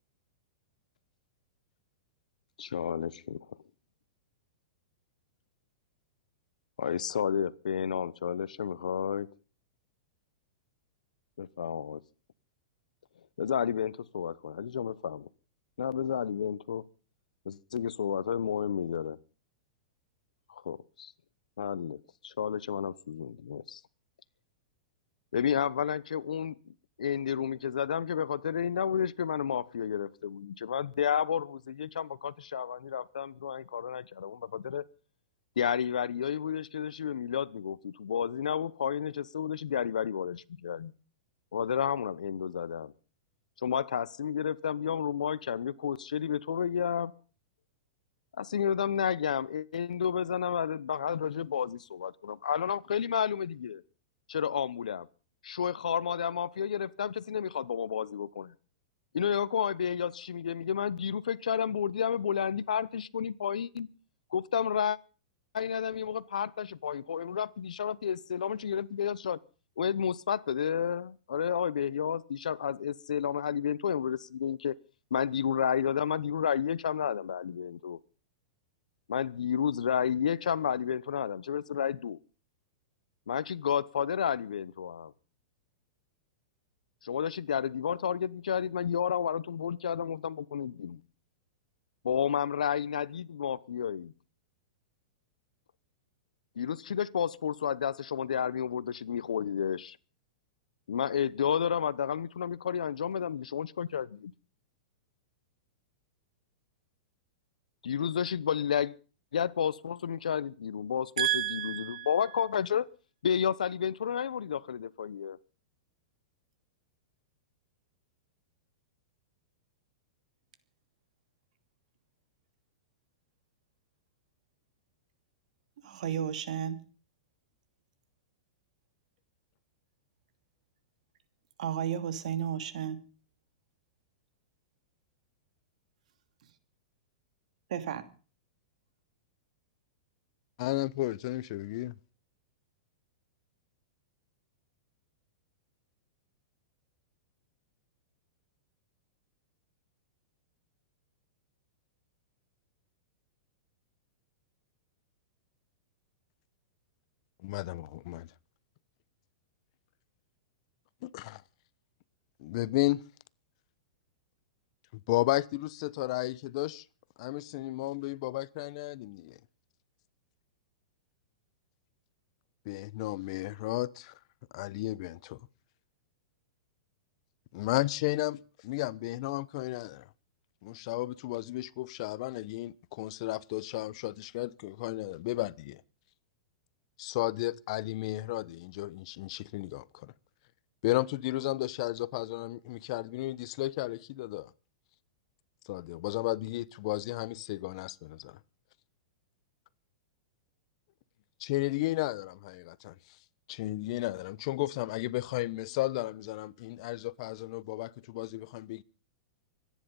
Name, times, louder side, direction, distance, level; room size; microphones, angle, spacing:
voice 1, 2.6-3.6 6.8-9.3 11.4-12.0 13.4-15.3 15.8-16.8 17.7-19.2 20.5-21.1 21.6-22.0 22.2-23.8 25.3-34.8 35.6-40.9 41.5-42.9 43.6-47.1 48.4-53.8 54.3-55.1 55.4-58.5 59.1-63.9 64.3-65.0 65.5-69.4 69.8-74.8 75.1-78.0 79.1-82.2 83.3-85.1 87.0-91.0 92.0-94.1 96.6-100.0 100.9-104.3 107.8-109.0 109.3-112.9 113.2-115.4, left 8 dB, 90° left, 0.9 m, -31 dB
voice 2, 111.2-112.1 125.8-126.8 131.6-133.0 137.7-138.0, right 10 dB, 70° right, 2.7 m, -32 dB
voice 3, 140.6-142.0 157.4-158.3 161.0-161.4 162.4-163.0 164.9-166.8 167.2-169.4 172.6-174.1 174.5-175.4 177.5-180.1 180.6-185.8 187.0-190.1 190.8-194.5 195.7-198.4 201.4-202.9 203.5-208.8, left 17 dB, 55° left, 0.9 m, -33 dB
25.0 x 10.5 x 5.5 m
hypercardioid pair, 135°, 4 cm